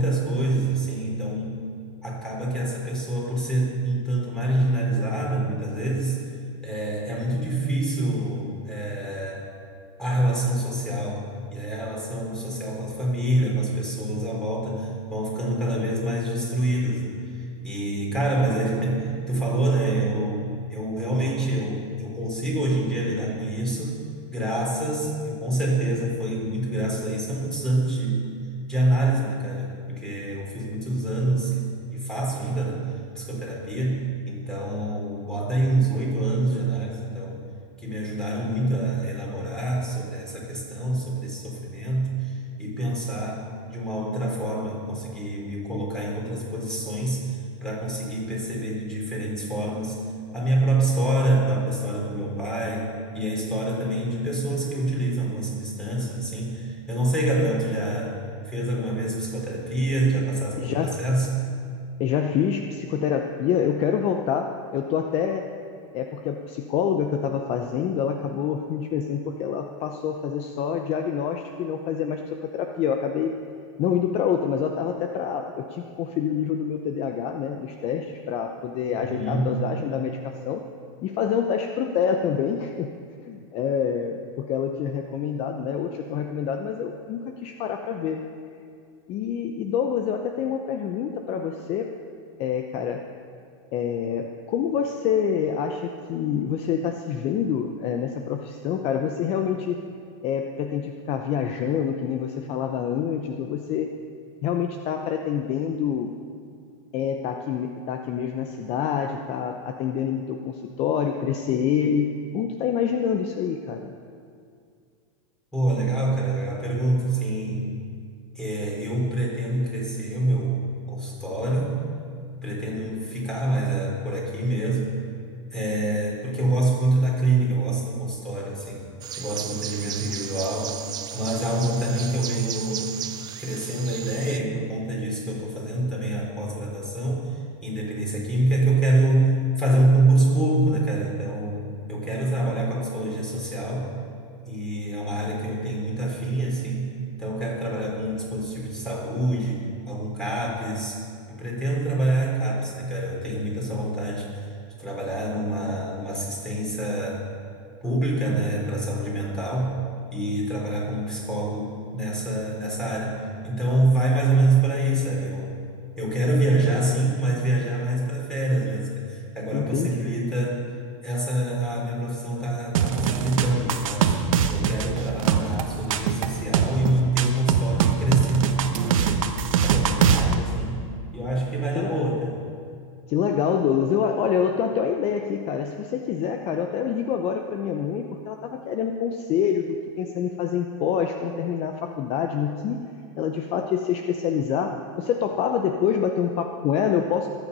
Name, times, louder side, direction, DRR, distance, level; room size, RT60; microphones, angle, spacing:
voice 1, 0.0-1.6 2.0-6.2 6.6-9.5 10.0-11.2 11.5-24.0 24.3-28.2 28.7-32.9 33.1-37.4 37.8-47.3 47.6-50.0 50.3-58.2 58.4-61.3 78.9-79.6 115.5-117.8 118.3-121.8 122.4-124.9 125.5-128.8 129.2-130.7 131.1-132.9 133.4-141.6 141.9-143.9 144.4-146.9 147.2-151.0 151.3-154.5 154.8-157.2 157.8-159.8 160.1-165.6 166.0-170.6 171.0-174.2 174.5-179.4 179.6-180.9 181.1-182.4, right 1 dB, 5° left, -3 dB, 3.9 m, -26 dB
voice 2, 60.6-61.0 62.0-65.5 65.9-72.2 72.5-73.3 73.8-80.6 81.0-82.9 83.2-88.2 89.1-92.0 92.4-93.0 93.7-99.8 100.2-103.9 104.4-106.1 106.9-113.9 169.5-170.1 181.7-182.0 183.1-192.8 193.1-197.3, left 8 dB, 35° left, 5 dB, 0.8 m, -26 dB
sound 1, 129.0-134.4, right 10 dB, 25° right, 0.6 m, -35 dB
sound 2, 172.7-180.3, right 7 dB, 85° right, 1.2 m, -22 dB
24.5 x 9.1 x 5.5 m, 2.3 s
supercardioid pair, 150°, 17 cm